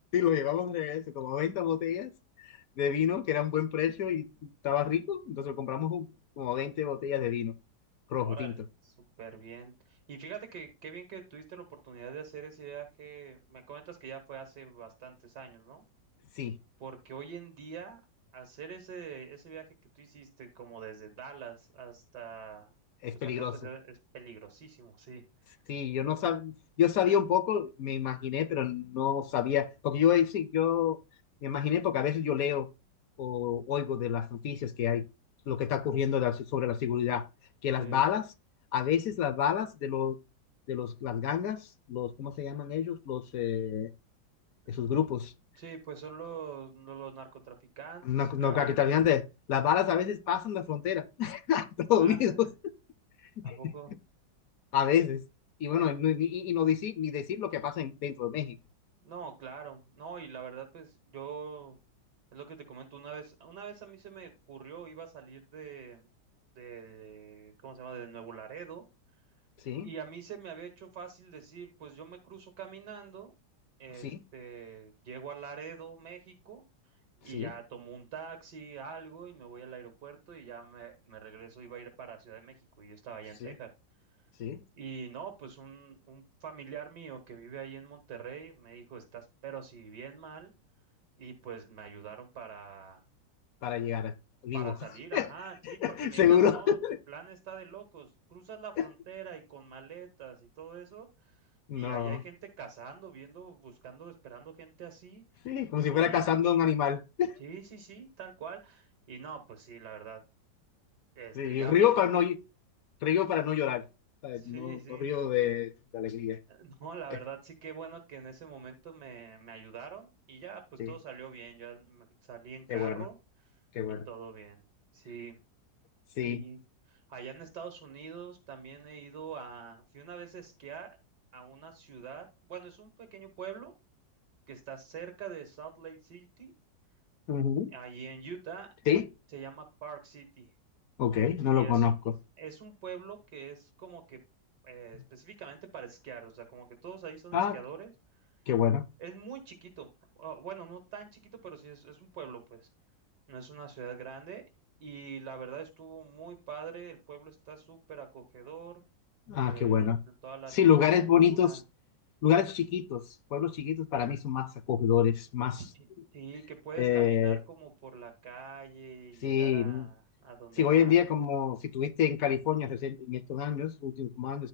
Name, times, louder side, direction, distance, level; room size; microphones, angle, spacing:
voice 1, 0.1-2.1 2.4-4.3 4.6-6.1 6.4-7.5 8.1-8.5 16.4-16.6 23.0-23.6 25.7-31.0 31.4-32.7 33.2-35.0 35.5-37.3 37.6-38.2 38.7-40.2 40.7-43.9 44.7-45.3 48.0-52.5 53.4-53.7 54.7-55.2 55.6-58.6 69.6-69.9 74.0-74.2 77.3-77.5 83.4-83.5 84.4-84.6 93.6-94.1 94.4-94.7 95.1-95.3 95.6-97.0 98.8-98.9 101.7-102.2 105.4-107.3 111.4-112.4 113.0-113.8 114.2-116.4 120.8-120.9 122.7-123.1 123.7-124.1 126.2-126.4 137.3-137.7 138.9-139.1 141.0-142.1 147.3-147.6 148.5-148.9 159.3-160.0 160.5-161.6 162.2-163.0 163.3-165.6 166.8-167.4 169.2-169.9 170.6-174.5, left 9 dB, 65° left, 1.0 m, -28 dB
voice 2, 8.1-15.9 16.8-18.0 18.3-19.7 20.0-22.7 23.1-25.6 37.8-38.0 44.7-44.9 45.6-48.8 52.0-52.3 53.4-53.9 55.7-56.0 59.0-61.8 62.3-66.1 66.6-68.9 69.8-73.3 73.8-76.6 76.9-83.7 84.8-90.5 91.2-93.0 94.5-96.8 97.1-101.4 101.7-105.2 105.9-106.3 107.4-110.2 111.2-112.2 114.3-115.1 116.5-123.2 123.9-124.6 124.9-125.4 126.2-126.6 126.9-130.9 131.3-133.7 134.5-136.5 137.7-138.7 139.3-140.5 141.5-141.8 142.4-144.2 144.6-147.9 149.0-149.9 150.2-152.7 153.3-154.4 154.8-158.8 159.3-159.9 160.2-160.6 161.1-161.6 165.7-165.9 166.1-171.0, right 7 dB, 65° right, 1.9 m, -45 dB
10.5 x 8.0 x 2.2 m
omnidirectional pair, 2.0 m